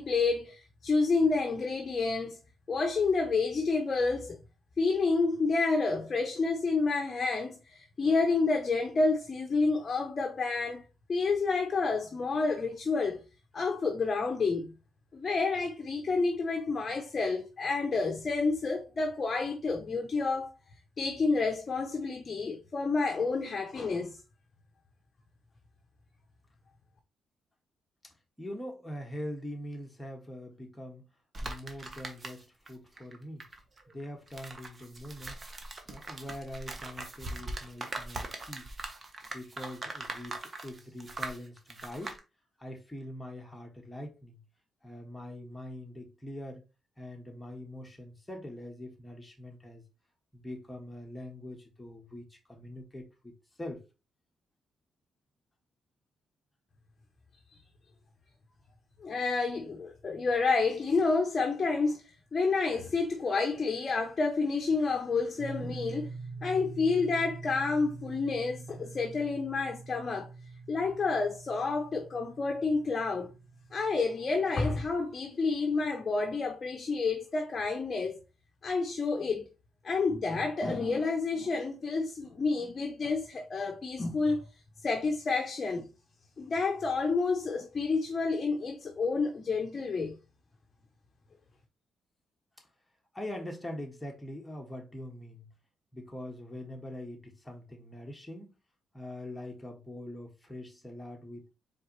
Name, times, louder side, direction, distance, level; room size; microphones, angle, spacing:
voice 1, 0.0-2.4 2.7-4.4 4.8-10.8 11.1-13.2 13.5-14.7 15.1-20.5 21.0-24.2 59.0-62.0 62.3-66.1 66.4-70.3 70.7-73.3 73.7-78.2 78.6-79.5 79.8-84.4 84.8-85.9 86.4-90.2, left 4 dB, 35° left, 0.7 m, -29 dB
voice 2, 28.0-31.1 31.4-33.4 33.9-35.5 35.9-38.7 39.3-42.2 42.6-44.4 44.8-46.6 47.0-49.8 50.3-53.3 53.6-53.8 93.1-95.5 95.9-98.6 98.9-101.5, left 1 dB, 10° left, 1.4 m, -43 dB
sound 1, 31.3-32.7 33.0-42.2, right 2 dB, 30° right, 1.1 m, -41 dB
Bmin--(Mid-G), 65.4-74.9, right 4 dB, 90° right, 2.0 m, -45 dB
4.6 x 3.6 x 3.1 m
cardioid pair, 90°, 0 cm